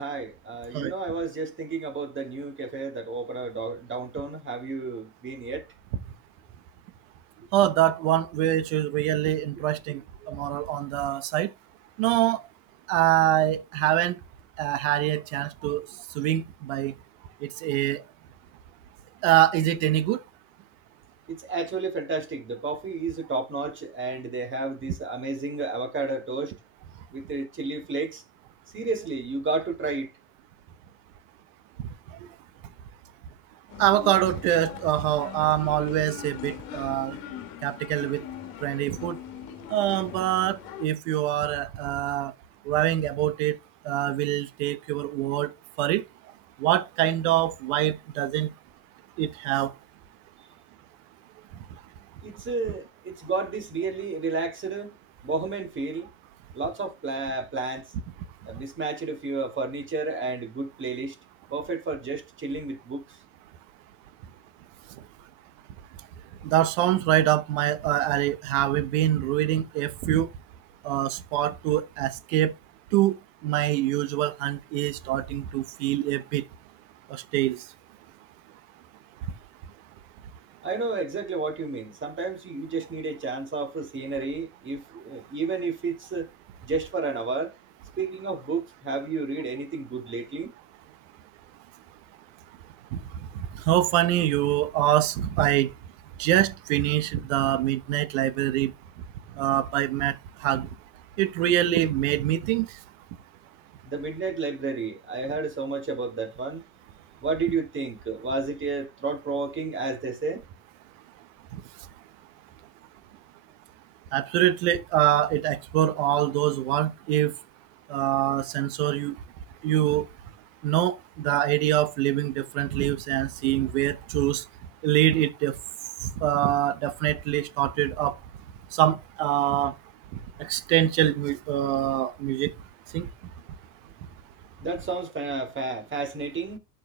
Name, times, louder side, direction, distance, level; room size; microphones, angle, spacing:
voice 1, 0.0-5.7 21.3-26.5 27.1-28.2 28.7-30.1 52.2-55.0 55.2-56.1 56.5-57.9 58.5-61.1 61.5-63.0 80.6-86.3 86.6-87.5 88.0-90.5 103.8-106.6 107.2-110.4 134.6-136.6, right 4 dB, 30° right, 2.7 m, -31 dB
voice 2, 7.5-10.0 10.3-11.5 12.0-12.4 12.9-14.2 14.6-15.8 16.1-16.9 17.6-18.0 19.2-20.2 33.8-37.2 37.6-38.2 38.6-39.2 39.7-42.3 42.7-43.6 43.8-45.5 45.8-46.0 46.6-48.5 49.2-49.7 66.4-70.3 70.8-72.5 72.9-73.1 73.4-76.4 77.1-77.6 93.7-95.7 96.2-98.7 99.4-100.1 100.4-100.7 101.2-102.7 114.1-117.3 117.9-119.2 119.6-120.1 120.6-124.4 124.8-125.6 126.0-128.2 128.7-129.7 130.4-132.5 132.9-133.1, right 13 dB, 65° right, 1.0 m, -24 dB
sound 1, 33.7-40.9, left 8 dB, 55° left, 1.6 m, -40 dB
12.5 x 5.4 x 2.2 m
hypercardioid pair, 85°, 42 cm